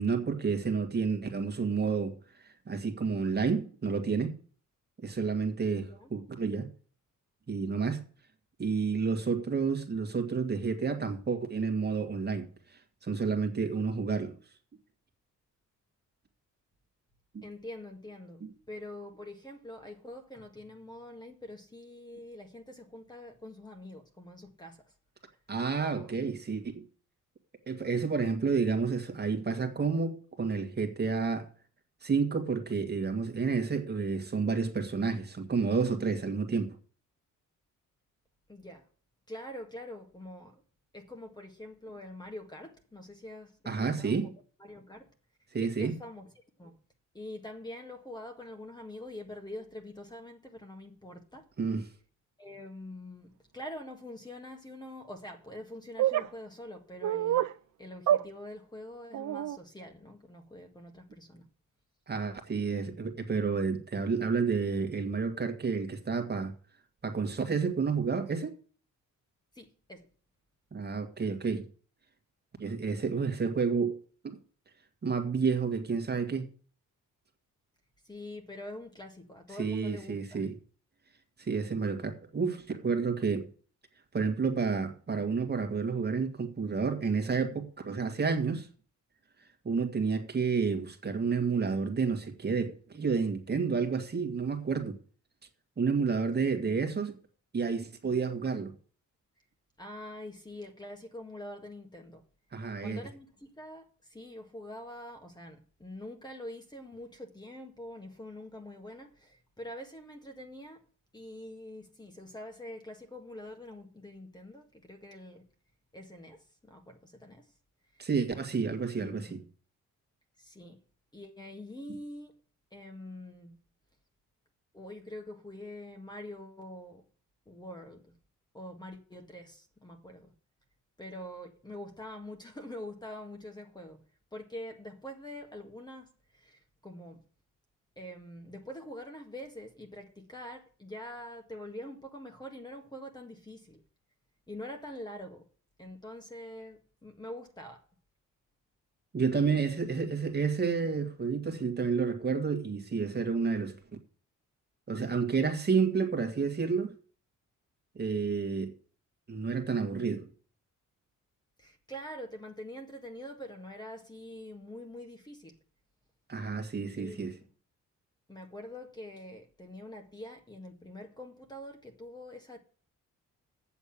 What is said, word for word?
No, porque ese no tiene, digamos, un modo así como online, no lo tiene. Es solamente No. jugarlo ya y no más. Y los otros, los otros de G T A tampoco tienen modo online. Son solamente uno jugarlos. Entiendo, entiendo. Pero, por ejemplo, hay juegos que no tienen modo online, pero sí la gente se junta con sus amigos, como en sus casas. Ah, ok, sí. E- Eso, por ejemplo, digamos, eso, ahí pasa como con el G T A cinco, porque, digamos, en ese eh, son varios personajes, son como dos o tres al mismo tiempo. Ya. Claro, claro, como es como por ejemplo el Mario Kart, no sé si has Ajá, escuchado sí, jugar Mario Kart, sí, que, que es sí. famosísimo. Y también lo he jugado con algunos amigos y he perdido estrepitosamente, pero no me importa. Mm, Em, claro, no funciona si uno, o sea, puede funcionar si uno juega solo, pero el, el objetivo del juego es más social, ¿no? Que uno juegue con otras personas. así es, eh, pero eh, te habl- hablas de el Mario Kart, que el que estaba para pa consolas, ese que uno jugaba, ese. Sí, ese. Ah, ok, ok. E- Ese, uy, ese juego más viejo que quién sabe qué. Sí, pero es un clásico, a todo el mundo Sí, le sí, gusta. sí. Sí, ese Mario Kart. Uf, recuerdo que, por ejemplo, para, para uno, para poderlo jugar en computador, en esa época, o sea, hace años, uno tenía que buscar un emulador de no sé qué, de pillo, de Nintendo, algo así, no me acuerdo. Un emulador de, de esos y ahí sí podía jugarlo. Ay, sí, el clásico emulador de Nintendo. Ajá, Cuando era es. más chica, sí, yo jugaba, o sea, nunca lo hice mucho tiempo, ni fue nunca muy buena, pero a veces me entretenía y sí, se usaba ese clásico emulador de, la- de Nintendo, que creo que era el S N E S, no me acuerdo, Z N E S. Sí, algo así, algo así, algo así. Sí, y allí, em, oh, yo creo que jugué Mario World o Mario tres, no me acuerdo. Pero me gustaba mucho, me gustaba mucho ese juego. Porque después de algunas, como, em, después de jugar unas veces y practicar, ya te volvías un poco mejor y no era un juego tan difícil. Y no era tan largo. Entonces, m- me gustaba. Yo también, ese, ese, ese, ese jueguito sí también lo recuerdo y sí, ese era uno de los que, o sea, aunque era simple, por así decirlo, eh, no era tan aburrido. Claro, te mantenía entretenido, pero no era así muy, muy difícil. Ajá, sí, sí, sí, Y sí. me acuerdo que tenía una tía y en el primer computador que tuvo esa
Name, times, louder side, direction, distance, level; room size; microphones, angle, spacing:
voice 1, 0.0-2.2 2.7-4.4 5.0-6.7 7.5-8.0 8.6-12.5 13.0-14.4 17.3-17.4 18.4-18.5 25.5-26.9 27.7-31.5 32.0-36.8 43.7-44.3 45.5-45.9 51.6-51.9 62.1-66.5 67.0-68.5 70.7-71.7 72.6-74.4 75.0-76.5 79.6-80.5 81.4-83.5 84.1-88.7 89.6-95.0 95.8-97.2 97.5-98.7 102.5-103.0 118.0-119.4 149.1-153.7 154.9-156.9 158.0-158.7 159.3-160.3 166.3-167.3, right 5 dB, 30° right, 1.9 m, -30 dB
voice 2, 5.7-6.1 17.4-18.4 18.7-24.9 26.0-26.3 38.5-38.9 39.3-40.6 40.9-44.3 44.6-45.1 45.6-46.8 47.1-51.5 52.4-57.5 57.8-61.5 69.5-70.1 78.0-80.5 99.8-102.2 102.6-110.8 111.1-115.4 115.9-117.5 117.9-118.1 119.0-119.5 120.4-120.8 121.1-122.3 122.7-123.6 124.7-127.0 127.5-128.0 128.5-130.3 131.0-134.0 134.3-137.2 138.0-143.8 144.5-145.4 145.8-147.8 161.6-165.6 167.0-167.5 168.3-172.6, left 1 dB, 15° left, 1.9 m, -45 dB
Cat Desert Audio, 56.0-56.3 57.0-57.5 58.1-58.2 59.1-59.6, right 12 dB, 70° right, 0.7 m, -27 dB
8.5 x 7.1 x 8.8 m
cardioid pair, 120°, 31 cm